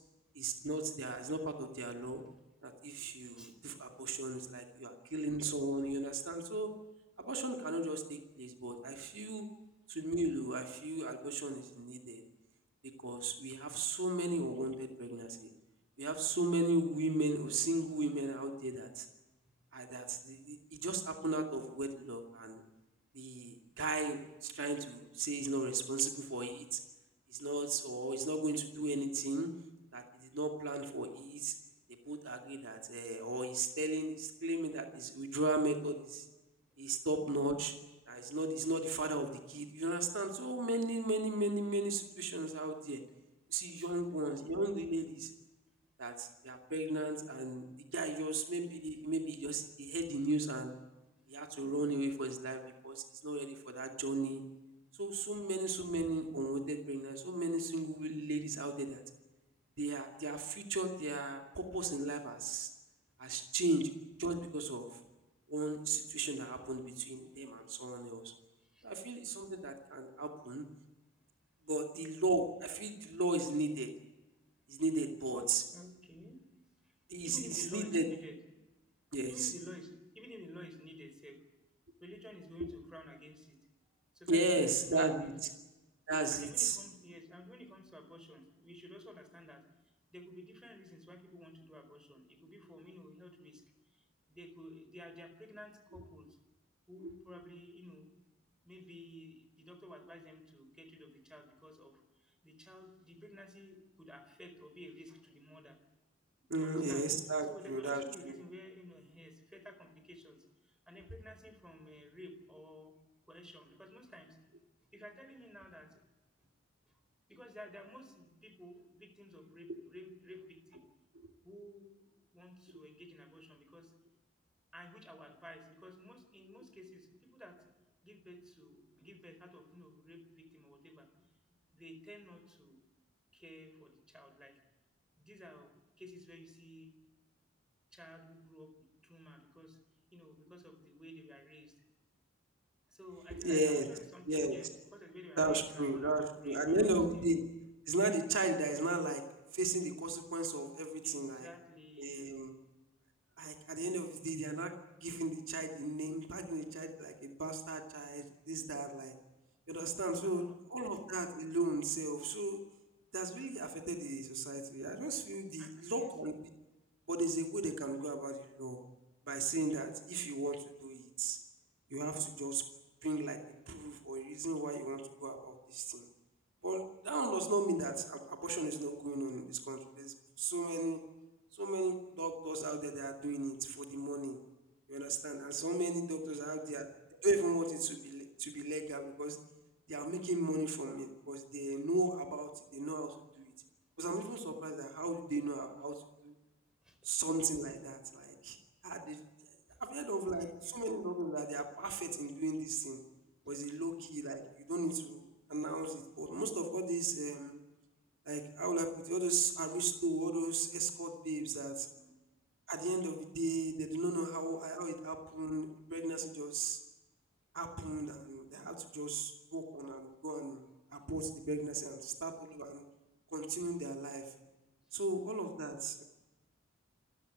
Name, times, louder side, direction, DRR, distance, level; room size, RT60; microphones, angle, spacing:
voice 1, 0.3-2.2 2.6-6.7 7.2-9.5 9.9-12.2 13.0-15.5 16.0-19.1 19.7-22.6 23.1-26.8 27.3-29.5 29.9-31.5 32.1-36.3 36.8-37.7 38.1-43.0 43.5-45.3 46.0-47.7 47.9-50.7 51.3-54.4 55.0-59.0 59.8-62.7 63.2-63.9 64.2-64.9 65.5-68.3 68.8-70.6 71.7-73.9 74.7-75.6 77.1-78.1 79.1-79.3 84.3-85.3 86.1-86.8 97.0-97.1 106.5-108.3 143.3-143.9 144.3-144.6 145.4-147.4 147.9-149.2 149.5-151.5 152.0-152.5 153.4-159.1 159.7-162.6 163.1-166.5 167.1-168.8 169.3-171.4 171.9-172.6 173.0-173.4 173.7-176.1 176.6-181.0 181.5-184.4 184.9-186.9 187.2-189.4 189.9-193.5 194.0-196.3 197.0-198.6 198.8-199.2 199.8-203.0 203.5-207.6 208.3-211.9 212.7-216.8 217.5-220.6 220.9-222.8 223.3-224.3 224.9-226.0, right 2 dB, 80° right, 4 dB, 2.6 m, -36 dB
voice 2, 2.9-3.5 19.4-19.5 20.3-20.4 20.7-20.9 36.7-36.8 43.6-43.9 67.2-67.3 68.6-68.9 75.3-75.5 75.7-76.4 76.8-76.9 77.2-78.4 79.3-81.4 82.0-83.6 84.1-85.5 86.3-89.6 90.1-93.6 93.9-96.4 96.9-98.1 98.6-105.8 106.4-107.1 107.5-113.0 113.3-114.4 114.8-116.0 116.4-116.5 116.9-117.0 117.3-120.8 121.4-123.9 124.7-127.6 128.0-131.3 131.7-132.8 133.3-134.6 135.2-136.9 137.9-139.8 140.1-141.8 142.9-147.2 151.0-152.4 160.1-161.0 165.6-166.1 186.2-186.8 196.8-197.1 199.7-199.8 200.1-200.5 203.4-203.8 211.9-212.3 219.0-219.2, left 1 dB, 5° right, 7 dB, 4.5 m, -54 dB
27.5 x 15.0 x 9.8 m, 1.0 s
head